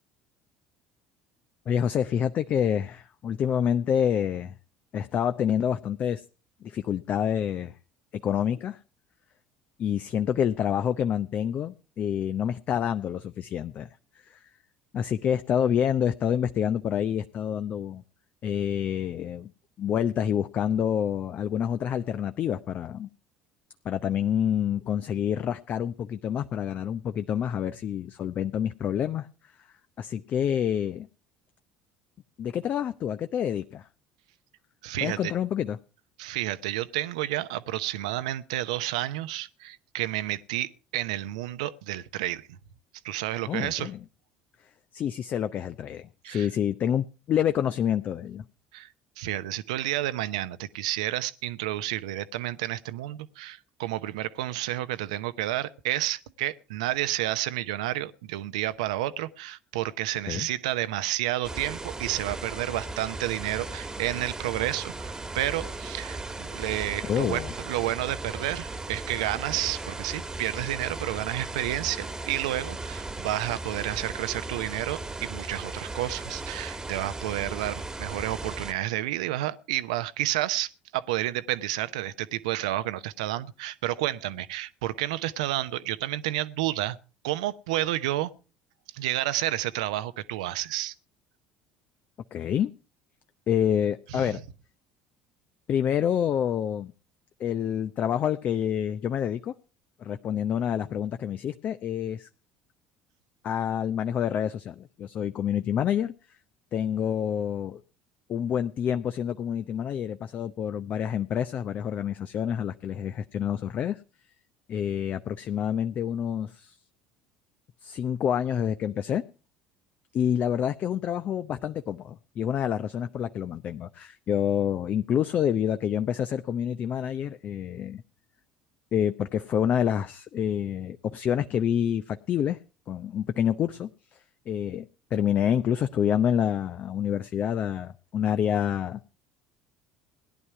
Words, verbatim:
Oye, José, fíjate que últimamente he estado teniendo bastantes dificultades económicas y siento que el trabajo que mantengo eh, no me está dando lo suficiente. Así que he estado viendo, he estado investigando por ahí, he estado dando eh, vueltas y buscando algunas otras alternativas para, para también conseguir rascar un poquito más, para ganar un poquito más, a ver si solvento mis problemas. Así que, ¿de qué trabajas tú? ¿A qué te dedicas? ¿Puedes contar Fíjate, un poquito? fíjate, yo tengo ya aproximadamente dos años que me metí en el mundo del trading. ¿Tú sabes lo que es Oh, eso? trading. Sí, sí sé lo que es el trading. Sí, sí, tengo un leve conocimiento de ello. Fíjate, si tú el día de mañana te quisieras introducir directamente en este mundo, como primer consejo que te tengo que dar es que nadie se hace millonario de un día para otro porque se Ok. necesita demasiado tiempo y se va a perder bastante dinero en el progreso. Pero Le- lo buen- Oh, lo bueno de perder es que ganas, porque sí, pierdes dinero, pero ganas experiencia y luego vas a poder hacer crecer tu dinero y muchas otras cosas. Te vas a poder dar mejores oportunidades de vida y vas, a- y vas quizás a poder independizarte de este tipo de trabajo que no te está dando. Pero cuéntame, ¿por qué no te está dando? Yo también tenía duda, ¿cómo puedo yo llegar a hacer ese trabajo que tú haces? ok. Eh, a ver, primero, el trabajo al que yo me dedico, respondiendo a una de las preguntas que me hiciste, es al manejo de redes sociales. Yo soy community manager, tengo un buen tiempo siendo community manager, he pasado por varias empresas, varias organizaciones a las que les he gestionado sus redes. Eh, aproximadamente unos cinco años desde que empecé. Y la verdad es que es un trabajo bastante cómodo y es una de las razones por las que lo mantengo. Yo, incluso debido a que yo empecé a ser community manager, eh, eh, porque fue una de las eh, opciones que vi factibles con un pequeño curso, eh, terminé incluso estudiando en la universidad a un área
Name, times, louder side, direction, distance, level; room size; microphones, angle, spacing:
voice 1, 1.7-4.5 4.9-6.2 6.6-7.7 8.1-8.8 9.8-13.9 14.3-14.4 14.9-18.0 18.4-19.5 19.8-23.1 23.8-29.3 30.0-31.1 32.4-33.9 35.0-35.8 43.5-44.0 44.9-48.4 60.3-60.5 67.0-67.5 92.3-92.7 93.5-94.4 95.7-96.9 97.4-99.5 100.0-102.3 103.4-106.1 106.7-107.8 108.3-114.0 114.7-116.8 117.8-119.2 120.1-128.0 128.9-132.6 132.9-134.2 134.5-139.0, left 9 dB, 45° left, 0.7 m, -27 dB
voice 2, 34.8-35.3 36.2-42.5 43.0-43.9 46.2-46.5 48.7-48.9 49.2-67.4 67.7-87.0 87.2-88.3 88.9-90.9 94.1-94.4, right 15 dB, 75° right, 0.8 m, -30 dB
sound 1, 61.4-78.7, right 2 dB, 15° right, 1.4 m, -37 dB
18.0 x 11.0 x 4.6 m
hypercardioid pair, 65°, 4 cm